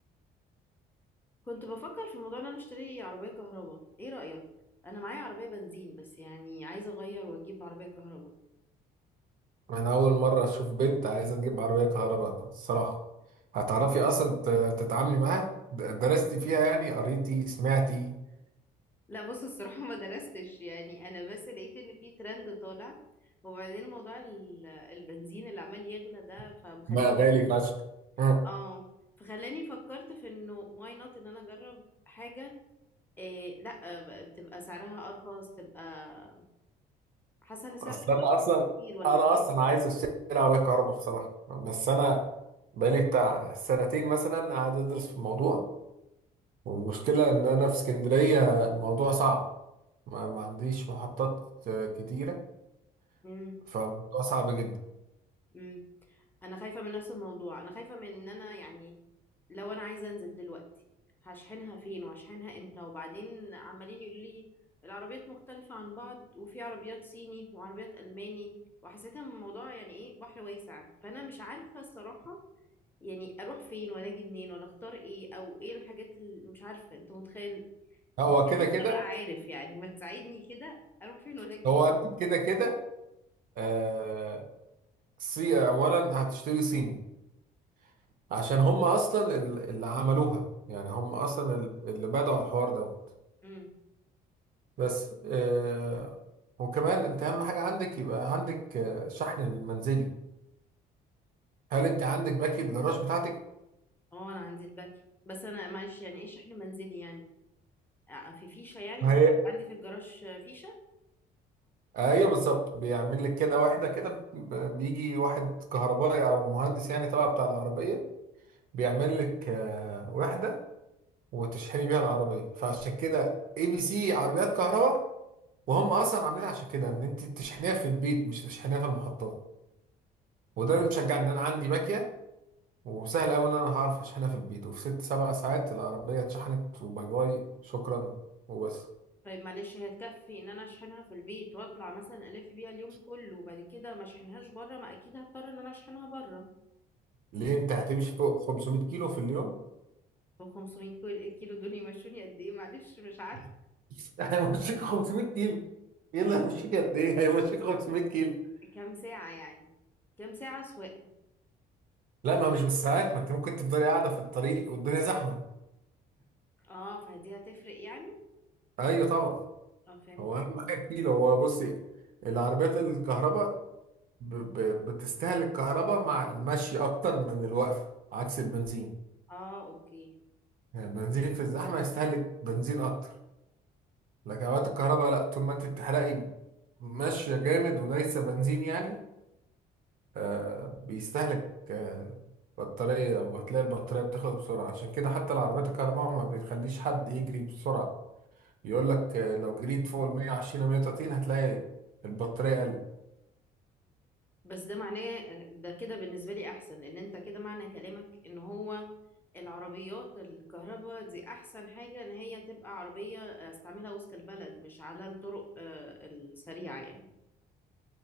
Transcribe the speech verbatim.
كنت بفكر في موضوع ان انا اشتري عربية كهرباء، ايه رأيك؟ انا معايا عربية بنزين بس يعني عايزة اغير واجيب عربية كهرباء. أنا أول مرة أشوف بنت عايزة تجيب عربية كهرباء الصراحة. هتعرفي أصلا ت- تتعاملي معاها؟ د- درستي فيها يعني، قريتي، سمعتي؟ لا بص الصراحة ما درستش، يعني انا بس لقيت ان في ترند طالع، وبعدين موضوع ال- البنزين اللي عمال يغلى ده بقى فمخليني غالي فشخ. ها. اه فخلاني فكرت في انه واي نوت ان انا اجرب حاجة. إيه لا، بتبقى سعرها ارخص، تبقى حاسة ان سعر أصل أنا ارخص أصلا كتير، ولا أنا ايه؟ أصلا عايز أشتري عربية كهرباء بصراحة، بس أنا بقالي بتاع سنتين مثلا قاعد أدرس في الموضوع. والمشكلة إن أنا في اسكندرية الموضوع صعب. ما ما عنديش محطات كتيرة. مم. فالموضوع صعب جدا. مم. انا خايفه من نفس الموضوع، انا خايفه من ان انا يعني لو انا عايزه انزل دلوقتي هشحنها فين وهشحنها امتى؟ وبعدين عمالين يقولوا لي العربيات مختلفه عن بعض، وفي عربيات صيني وعربيات الماني، وحسيتها من الموضوع يعني ايه بحر واسع، فانا مش عارفه الصراحه يعني اروح فين ولا اجي منين ولا اختار ايه او ايه الحاجات اللي مش عارفه. انت متخيل؟ هو كده انت بقى كده. عارف يعني، ما تساعدني كده اروح فين ولا اجي هو منين. أكيد كده كده. آه صي أولا هتشتري صيني، عشان هم اصلا ال- اللي عملوها، يعني هم اصلا ال- اللي بدأوا الحوار دوت. امم. بس آه وكمان انت اهم حاجه عندك يبقى عندك آه، شحن المنزلي. هل انت عندك باقي الجراج بتاعتك؟ اه انا عندي الباكي، بس انا معلش يعني ايه شحن منزلي يعني؟ آه، في فيشة يعني ما هي عندي في الجراج فيشة. ايوه بالظبط، بيعمل لك كده واحده كده، ب- بيجي واحد كهربائي او مهندس يعني تبع بتاع العربيه، بيعمل لك آه، وحده وتشحني بيها العربيه. فعشان كده اي بي سي عربيات كهرباء، وهم اصلا عاملين عشان كده ان انت تشحنيها في البيت مش تشحنيها في المحطات. وده اللي مشجعني ان انا عندي باكيه، وسهل قوي ان انا هعرف اشحنها في البيت، وفي ست سبع ساعات العربيه اتشحنت وباي باي شكرا وبس. طيب معلش، هي تكفي ان انا اشحنها في البيت واطلع مثلا الف بيها اليوم كله وبعد كده ما اشحنهاش بره؟ ما اكيد هضطر ان انا اشحنها بره. ليه انت هتمشي فوق خمسمائة كيلو في اليوم؟ هو خمسمية كيلو كيلو دول يمشوني قد ايه؟ معلش مش عارفه. هيمشيك خمسمائة كيلو؟ ايه اللي هيمشيك قد ايه؟ هيمشيك خمسمائة كيلو؟ كام ساعة يعني؟ كام ساعة سواقة؟ لا، ما مش بالساعات، ما انت ممكن تفضلي قاعده في الطريق والدنيا زحمه. اه فدي هتفرق يعني. ايوه طبعا. اه هو فهمتك. اهم حاجه كيلو. هو بصي، العربيات الكهرباء ب- ب- بتستهلك كهرباء مع المشي اكتر من الوقفه، عكس البنزين. اه اوكي. يعني البنزين في الزحمه يستهلك بنزين اكتر، لكن اوقات الكهرباء لا، طول ما انت بتحرقي ماشيه جامد وليس بنزين يعني، آه بيستهلك آه بطاريه، وهتلاقي البطاريه بتخلص بسرعه. عشان كده حتى العربيات الكهرباء ما بيخليش حد يجري بسرعه. يقول لك آه لو جريت فوق ال مية وعشرين و مية وتلاتين هتلاقي البطاريه قلت. بس ده معناه ده كده بالنسبة لي أحسن، لأن أنت كده معنى كلامك إن هو العربيات الكهرباء دي أحسن حاجة، إن هي تبقى عربية استعملها وسط البلد مش على الطرق آه، السريعة يعني.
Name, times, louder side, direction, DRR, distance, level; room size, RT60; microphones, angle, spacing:
voice 1, 1.4-4.4 4.8-8.3 19.1-23.0 23.4-27.1 28.4-28.9 29.2-32.5 33.2-36.4 37.4-38.2 38.8-39.4 53.2-53.6 55.5-55.8 56.1-58.9 59.5-60.6 61.2-64.5 64.8-68.5 68.8-72.4 73.0-77.6 78.8-81.8 91.1-91.2 93.4-93.7 104.1-104.9 105.3-107.3 108.1-109.2 109.4-110.8 139.2-146.5 150.4-153.4 158.7-159.7 160.2-161.1 166.6-168.2 169.9-170.3 179.3-180.1 199.6-200.0 204.4-208.9 209.3-217.1, left 1 dB, 10° left, 1 dB, 0.4 m, -43 dB
voice 2, 9.7-13.0 13.5-18.1 26.9-27.7 28.2-28.4 37.9-38.7 39.0-42.3 42.8-45.6 46.7-49.5 50.1-51.4 51.7-52.4 53.7-54.8 78.2-79.0 81.6-82.8 83.6-84.5 85.2-87.0 88.3-92.9 94.8-96.1 96.6-100.1 101.7-103.4 109.0-109.4 111.9-118.0 118.7-120.6 121.3-125.0 125.7-129.3 130.6-132.1 132.8-138.2 138.5-138.8 147.3-149.5 154.0-155.6 156.1-158.4 162.2-165.4 168.8-169.4 170.2-171.8 172.2-173.5 174.2-177.8 178.1-178.9 180.7-183.1 184.3-186.3 186.8-189.0 190.2-192.2 192.6-197.9 198.6-201.6 202.0-202.8, right 4 dB, 55° right, 5 dB, 0.4 m, -29 dB
3.1 x 2.3 x 2.7 m, 0.90 s
cardioid pair, 110°, 17 cm